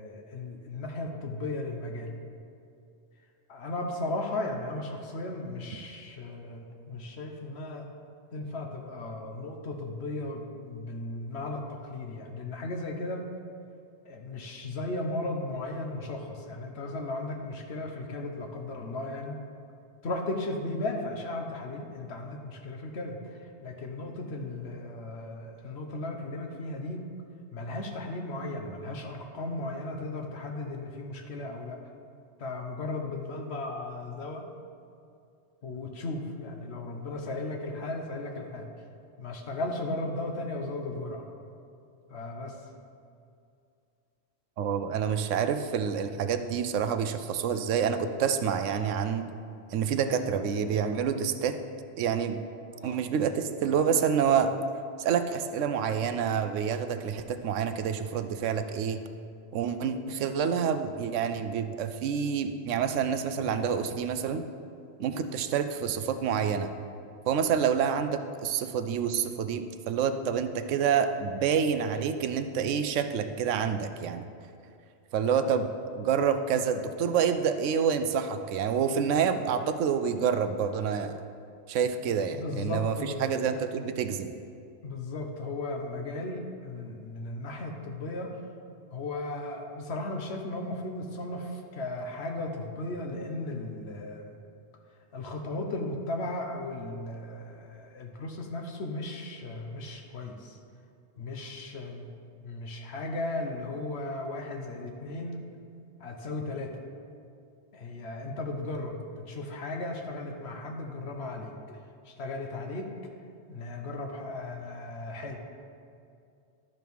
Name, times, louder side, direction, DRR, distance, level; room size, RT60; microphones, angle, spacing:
voice 1, 0.0-2.1 3.5-7.9 8.3-13.2 14.1-19.4 20.0-27.0 27.5-31.8 32.4-34.4 35.6-38.7 39.2-41.2 42.1-42.6 52.7-53.0 82.3-83.3 84.8-88.4 88.9-94.4 95.1-100.6 101.2-102.1 102.4-105.4 106.0-106.7 107.7-111.8 112.0-112.9 113.5-115.4, left 2 dB, 65° left, 3 dB, 1.1 m, -36 dB
voice 2, 44.6-49.3 49.7-51.6 52.0-52.4 52.8-54.5 55.0-59.0 59.5-64.4 65.0-66.7 67.3-74.2 75.1-81.2 81.7-84.4, right 7 dB, 85° right, 9 dB, 0.9 m, -28 dB
12.0 x 5.2 x 4.6 m, 2.5 s
omnidirectional pair, 1.2 m